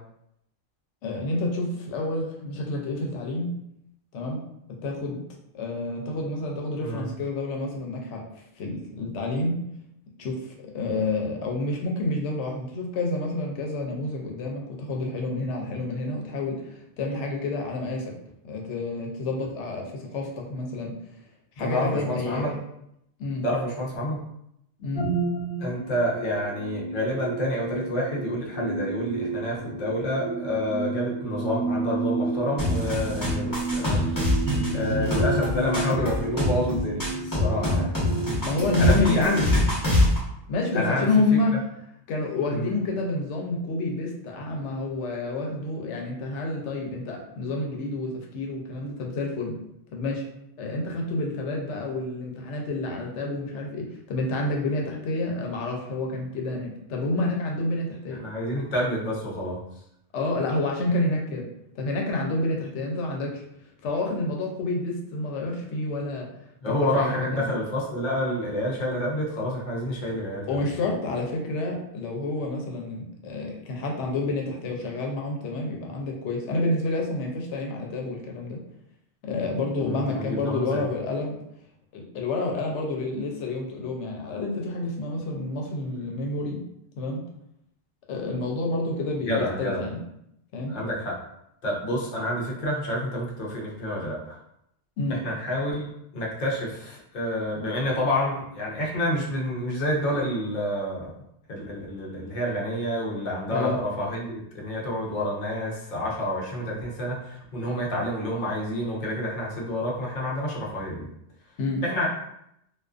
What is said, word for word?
آه، ان انت تشوف في الاول شكلك ايه في التعليم. تمام. تاخد آه، تاخد مثلا تاخد ريفرنس امم. كده دولة مثلا ناجحة في التعليم. تشوف آه، او مش ممكن مش دولة واحدة، تشوف كذا مثلا كذا نموذج قدامك، وتاخد الحلو من هنا على الحلو من هنا، وتحاول تعمل حاجة كده على مقاسك. آه، ت- تظبط آه، في ثقافتك مثلا، انت حاجة تعرف يا باشمهندس محمد، حقيقية. امم. تعرف يا باشمهندس محمد، امم. انت يعني غالبا تاني او تالت واحد يقول لي الحل ده، يقول لي احنا ناخد دولة آه، جابت نظام، عندها نظام محترم ونعمله. تمام. آه، للاسف ده لما حاولوا يعملوه بوظوا الدنيا الصراحة يعني. ما هو انا في الفكرة عندي ماشي، انا بس عشان عندي في هم فكرة. كانوا واخدينه كده بنظام كوبي بيست اعمى. هو واخده يعني. انت هل طيب انت النظام الجديد وتفكيره والكلام ده طب زي الفل. طب ماشي. آه، انت خدته بالثبات بقى والامتحانات اللي على التاب ومش عارف ايه. طب انت عندك بنية تحتية؟ آه، معرفش، هو كان كده هناك. طب هم هناك عندهم بنية تحتية؟ احنا عايزين التابلت بس وخلاص. اه لا، هو عشان كان هناك كده. طب هناك كان عندهم بنية تحتية، انت ما عندكش. فهو واخد الموضوع كوبي بيست، ما غيرش فيه ولا فكر هو في اي راح هناك حاجة. دخل الفصل لقى العيال شايلة تابلت، خلاص احنا عايزين نشيل العيال ومش تابلت برضه. شرط على فكرة، لو هو مثلا آه، كان حتى عندهم بنية تحتية وشغال معاهم تمام، يبقى عندك كويس. انا بالنسبة لي اصلا ما ينفعش تعليم على تاب والكلام ده. آه، برضو مم، مهما طب كان، بتجيب برضو درجة الورقة ازاي؟ والقلم. الورقة والقلم برضو ل- لسه اليوم تقولهم يعني. على الأقل أنت في حاجة اسمها مثلا ماسل ميموري. تمام. آه، الموضوع برضو كده بي- جدع بيختلف جدع، يعني. فاهم. عندك حق. طب بص، انا عندي فكرة مش عارف انت ممكن توافقني فيها ولا لا. امم. احنا نحاول نكتشف آه، بما ان طبعا يعني احنا مش بن مش زي الدول ال- ال- ال- ال- اللي هي الغنية واللي عندها ايوه. رفاهية ان هي تقعد ورا الناس عشرة و20 و30 سنة، وان هم يتعلموا اللي هم عايزينه وكده كده احنا هنسد وراكم. احنا ما عندناش الرفاهية دي. امم. احنا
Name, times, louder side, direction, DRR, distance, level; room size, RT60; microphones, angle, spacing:
voice 1, 1.0-3.5 4.1-4.4 4.8-5.2 5.5-8.2 8.6-9.6 10.2-18.1 18.4-20.9 21.6-22.6 23.2-23.4 24.8-25.1 34.9-35.1 38.4-39.5 40.5-41.5 42.1-49.6 49.9-50.2 50.6-58.2 60.1-61.5 61.8-63.4 63.8-66.3 66.6-67.5 70.5-78.6 79.2-81.4 81.9-86.6 87.0-87.2 88.1-90.0 90.5-90.7 95.0-95.2 103.5-103.8 111.6-111.8, left 2 dB, 90° left, 0 dB, 0.9 m, -29 dB
voice 2, 21.6-22.6 23.4-24.3 25.6-34.1 34.7-38.0 38.8-39.6 40.7-41.1 42.5-42.7 58.1-59.6 66.6-70.6 79.8-80.9 89.2-89.8 90.7-91.2 91.6-94.4 95.1-95.9 96.1-101.1 101.5-111.1 111.8-112.1, left 1 dB, 50° left, -3 dB, 0.7 m, -28 dB
sound 1, 25.0-38.9, right 3 dB, 55° right, 0.9 m, -31 dB
sound 2, 32.6-40.2, left 1 dB, 20° left, 0.9 m, -25 dB
2.4 x 2.4 x 2.4 m, 0.78 s
omnidirectional pair, 1.1 m